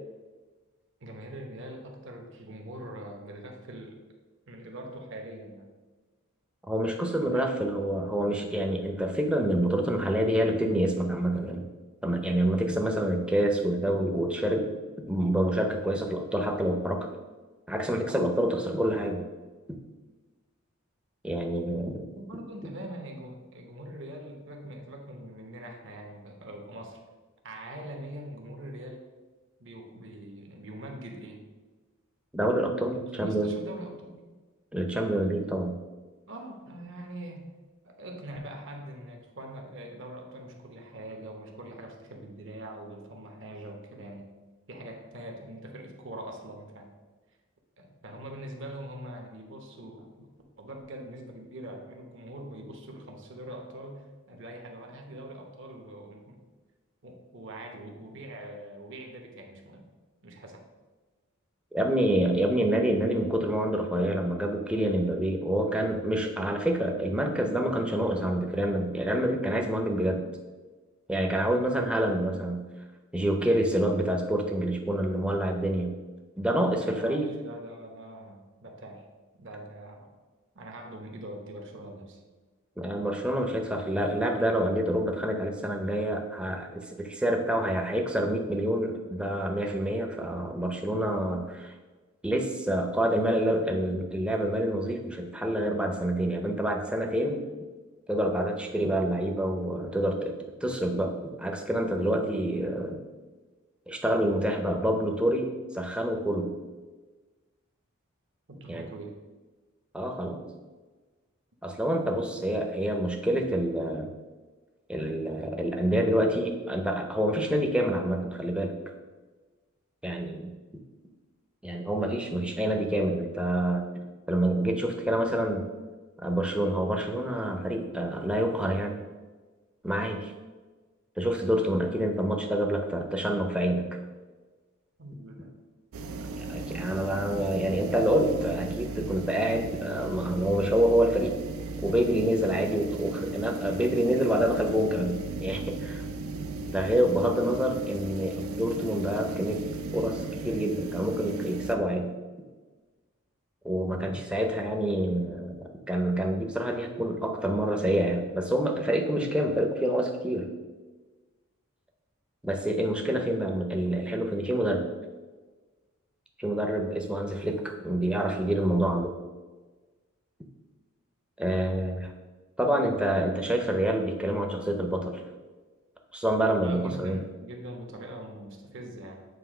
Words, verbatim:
جماهير الريال أكتر جمهور متغفل من إدارته حاليا يعني. هو مش قصة متغفل، هو هو مش يعني، انت الفكرة ان البطولات المحلية دي هي اللي بتبني اسمك عامة يعني. لما يعني لما تكسب مثلا الكاس والدوري وتشارك بمشاركة كويسة في الأبطال حتى لو خرجت، عكس ما تكسب الأبطال وتخسر كل حاجة يعني. برضه أنت فاهم إن جم- جمهور الريال، سيبك من سيبك من مننا إحنا يعني في مصر، عالميا جمهور الريال بيو بي بيمجد إيه؟ دوري الأبطال تشامبيونز، خمستاشر دوري أبطال. التشامبيونز ليج طبعا. اه يعني اقنع بقى حد ان يا اخوانا آه، دوري الابطال مش كل حاجه، ومش كل حاجه بتتاخد بالدراع وبالفم حاجه وكده يعني. في حاجات تانية بتبقى انت فرقه كوره اصلا. ف... فهم بالنسبه لهم هم يعني بيبصوا، والله بجد نسبه كبيره من الجمهور بيبصوا ل خمستاشر دوري ابطال قبل اي حاجه. هات لي دوري ابطال و... و... وعادي، و- وبيع وبيع امبابي تاني مش مهم، مش هزعل. يا ابني يا ابني النادي النادي من كتر ما هو عنده رفاهية، لما جابوا كيليان امبابي، وهو كان مش على فكرة المركز ده ما كانش ناقص عند ريال مدريد يعني. ريال مدريد كان عايز مهاجم بجد يعني، كان عاوز مثلا هالاند مثلا، جيوكيريس الواد بتاع سبورتنج لشبونه اللي مولع الدنيا، ده ناقص في الفريق. معلش، ده ده ده ده بتاعي، ده ده انا هاخده من ايده واديه برشلونه بنفسي. يعني برشلونة مش هيدفع في اللاعب اللاعب ده، لو أندية أوروبا اتخانقت عليه السنة الجاية ه- السعر بتاعه هي- هيكسر مية مليون ده مية في المية. فبرشلونة لسه قائد المال الل- اللاعب المالي النظيف مش هتتحل غير بعد سنتين يعني. أنت بعد سنتين تقدر بعدها تشتري بقى اللعيبة وتقدر ت- ت- تصرف بقى. عكس كده أنت دلوقتي اشتغل بالمتاح بقى، بابلو توري سخنه كله طب يعني. دنيته ايه؟ اه خلاص. اصل هو انت بص، هي هي مشكله ال ال الانديه دلوقتي، انت هو مفيش نادي كامل عامه خلي بالك يعني. يعني هو مفيش مفيش اي نادي كامل. انت لما جيت شفت كده مثلا برشلونه، هو برشلونه فريق آه، لا يقهر يعني، ما عادي. انت شفت دورتموند اكيد، انت الماتش ده جاب لك ت- تشنج في عينك الحمد لله. يعني انا بقى- يعني انت اللي قلت اكيد كنت قاعد آه، ما هو مش هو هو الفريق. وبيدري نزل عادي، وبيدري نزل وبعدها دخل جون كمان يعني. ده غير بغض النظر ان دورتموند ضيع كميه فرص كتير جدا، كان ممكن يكسبوا عادي. وما كانش ساعتها يعني، كان كان دي بصراحه دي هتكون اكتر مره سيئه يعني. بس هم فريقكم مش كامل، فريقكم فيه نواقص كتير. بس المشكله فين بقى؟ ال- الحلو في ان في مدرب في مدرب اسمه هانز فليك بيعرف يدير الموضوع عنده. آه طبعا انت انت شايف الريال بيتكلموا عن شخصيه البطل، خصوصا بقى لما اه يبقوا جدا خسرانين. جدا بطريقه مستفزه يعني.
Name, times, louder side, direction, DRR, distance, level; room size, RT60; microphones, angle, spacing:
voice 1, 1.0-4.0 4.5-5.7 7.3-7.4 22.1-27.0 27.4-29.1 29.6-31.5 32.9-34.2 36.3-37.4 37.8-44.3 44.7-46.9 47.8-50.3 50.6-56.4 57.0-59.8 60.2-60.6 76.7-79.0 79.4-80.1 80.5-82.2 108.5-109.2 135.0-135.5 176.6-179.2, right 1 dB, 60° right, 2 dB, 1.0 m, -43 dB
voice 2, 6.7-11.6 12.0-14.7 15.1-17.1 17.7-19.2 21.2-22.0 32.3-33.5 34.7-35.8 61.7-70.2 71.1-72.6 73.1-75.9 76.4-77.3 82.8-91.7 92.2-97.4 98.1-100.3 100.6-101.1 101.4-103.0 103.9-106.5 108.7-108.9 109.9-110.4 111.6-114.1 114.9-118.7 120.0-120.5 121.6-123.9 124.3-125.6 126.2-129.0 129.8-130.3 131.2-133.9 136.3-141.4 141.8-146.0 146.7-149.6 149.9-152.1 153.6-160.5 162.4-164.9 166.4-169.1 171.4-172.1 172.6-175.2 176.1-177.2, right 1 dB, 5° right, 2 dB, 0.6 m, -27 dB
sound 1, 135.9-151.8, right 2 dB, 80° right, 0.5 m, -36 dB
7.9 x 2.7 x 4.9 m, 1.3 s
head